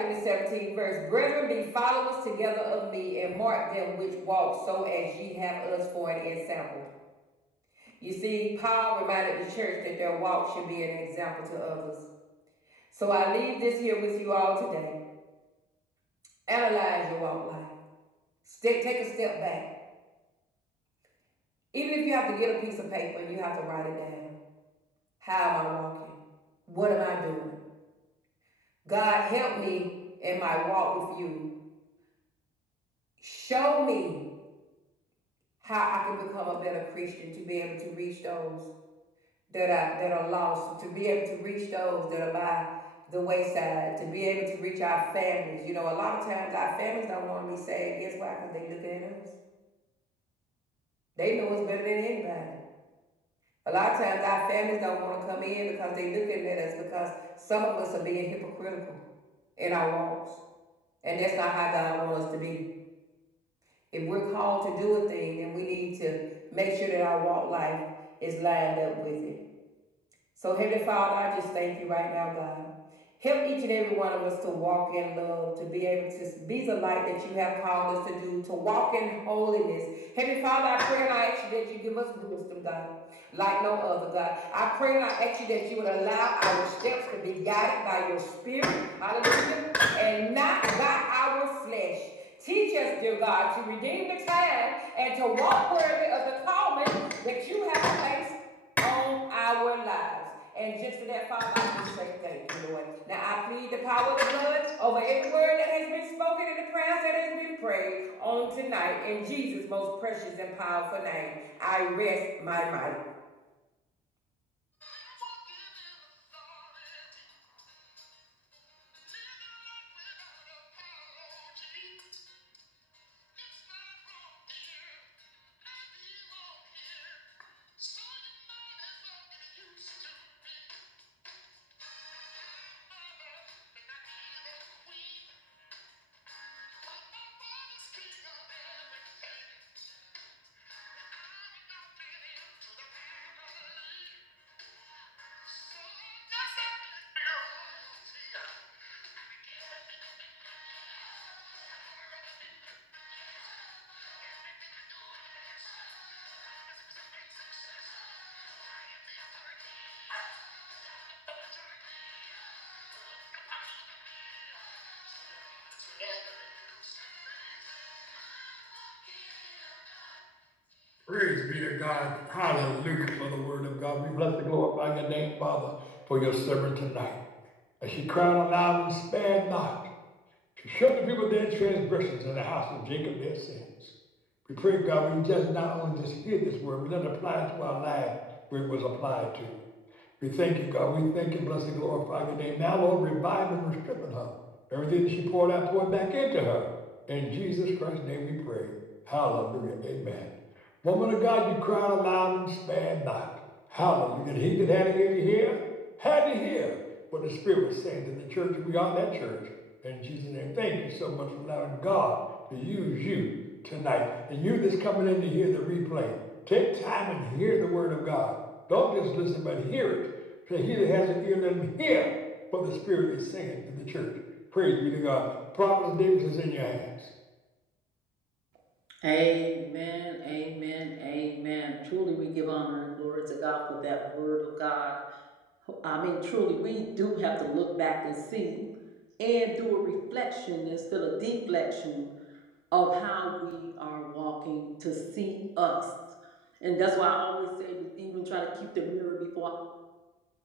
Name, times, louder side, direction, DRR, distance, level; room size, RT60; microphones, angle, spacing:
voice 1, 0.0-6.9 8.0-11.9 13.0-15.0 16.5-17.7 18.6-19.6 21.7-24.3 25.2-26.1 26.7-27.6 28.9-29.9 30.2-31.5 33.2-34.2 35.6-38.6 39.5-42.6 43.1-49.2 51.2-52.6 53.7-57.1 57.5-59.0 59.6-60.2 61.0-62.6 63.9-66.2 66.5-67.8 68.2-69.4 70.4-72.7 73.2-89.6 89.9-96.9 97.2-98.2 98.8-100.2 100.5-101.6 102.0-113.0, right 1 dB, 20° right, -1 dB, 2.6 m, -30 dB
voice 2, 114.8-116.0 116.3-117.2 117.7-118.0 118.9-122.4 123.4-125.0 125.6-127.2 127.8-130.8 131.2-131.4 131.8-135.3 135.7-135.8 136.3-140.3 140.7-144.1 144.6-170.2 171.1-177.1 177.8-179.7 180.6-183.9 184.5-188.1 188.5-189.5 189.9-194.3 194.7-196.7 197.1-198.7 199.1-200.3 200.6-203.3 203.7-205.6 206.0-206.8 207.1-209.4 209.8-212.2 212.5-213.3 213.6-216.1 216.5-218.3 218.7-220.0 220.5-222.1 222.5-224.1 224.5-227.1, equal, 10° left, 0 dB, 1.7 m, -31 dB
voice 3, 229.0-235.0 235.8-238.6 239.2-242.1 242.7-245.9 246.6-249.5, right 4 dB, 80° right, 1 dB, 1.2 m, -30 dB
8.8 x 7.5 x 2.4 m, 1.2 s
supercardioid pair, 80°, 16 cm